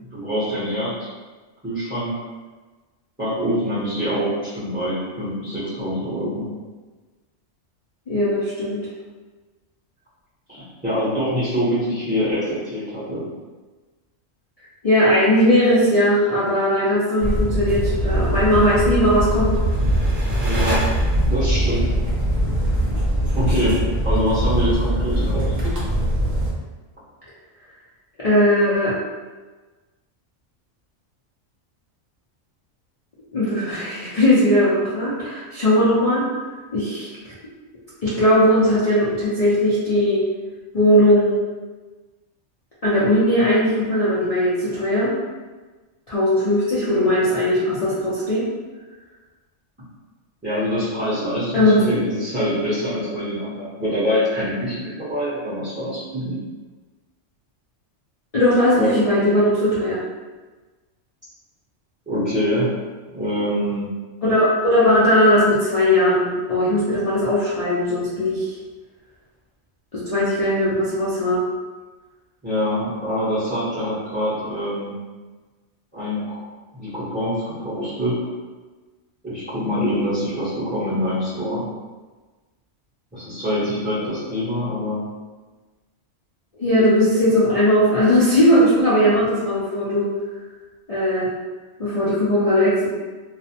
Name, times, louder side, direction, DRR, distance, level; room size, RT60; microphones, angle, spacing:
voice 1, 0.0-1.1 1.6-2.1 3.2-6.5 10.5-13.2 20.4-20.8 21.3-21.9 23.3-25.8 50.4-56.4 58.7-59.0 62.1-62.7 63.1-63.9 72.4-74.9 75.9-76.4 76.7-78.2 79.2-81.6 83.1-85.1, equal, 10° right, -13 dB, 0.6 m, -25 dB
voice 2, 8.1-8.8 14.8-19.5 28.2-28.9 33.3-36.2 36.7-37.1 38.0-40.2 40.7-41.4 42.8-45.1 46.1-48.5 51.5-51.9 58.3-60.0 64.2-68.5 69.9-71.4 86.6-90.1 90.9-91.3 91.8-92.9, left 1 dB, 65° left, -9 dB, 0.3 m, -18 dB
sound 1, 17.2-26.5, right 1 dB, 50° right, 0.6 m, -21 dB
sound 2, 19.2-21.5, right 1 dB, 30° right, 1.0 m, -31 dB
2.4 x 2.1 x 2.7 m, 1.3 s
omnidirectional pair, 1.3 m